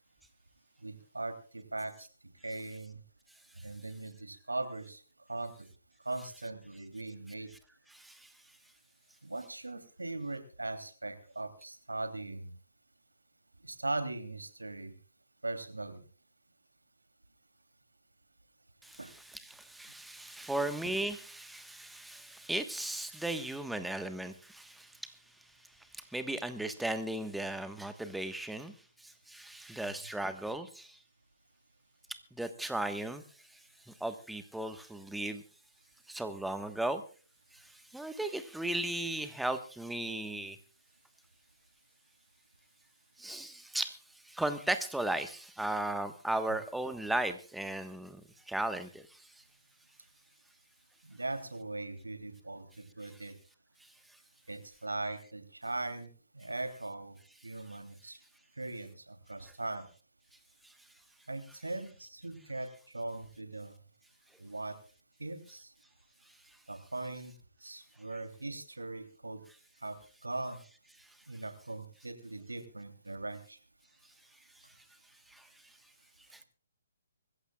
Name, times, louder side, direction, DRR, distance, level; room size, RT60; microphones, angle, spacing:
voice 1, 0.8-2.1 2.4-3.0 3.6-5.0 5.3-5.7 6.0-7.5 9.2-12.5 13.6-14.9 15.4-16.0 19.0-19.1 29.8-30.1 51.0-53.4 54.5-57.2 57.4-58.2 58.6-59.9 61.3-63.7 64.4-64.8 65.2-65.7 66.7-67.3 67.6-69.4 69.8-70.6 71.3-73.6, right 2 dB, 90° right, 9 dB, 2.9 m, -40 dB
voice 2, 7.9-8.3 18.8-25.1 25.9-28.7 29.0-31.0 32.3-33.2 33.9-35.4 36.1-37.0 37.5-40.6 43.2-44.0 44.2-48.2 48.5-49.4 53.8-53.9 74.6-74.7 75.3-75.5 76.3-76.4, right 1 dB, 5° right, 10 dB, 1.3 m, -36 dB
25.0 x 14.5 x 2.3 m, 0.39 s
figure-of-eight pair, 135°, 0 cm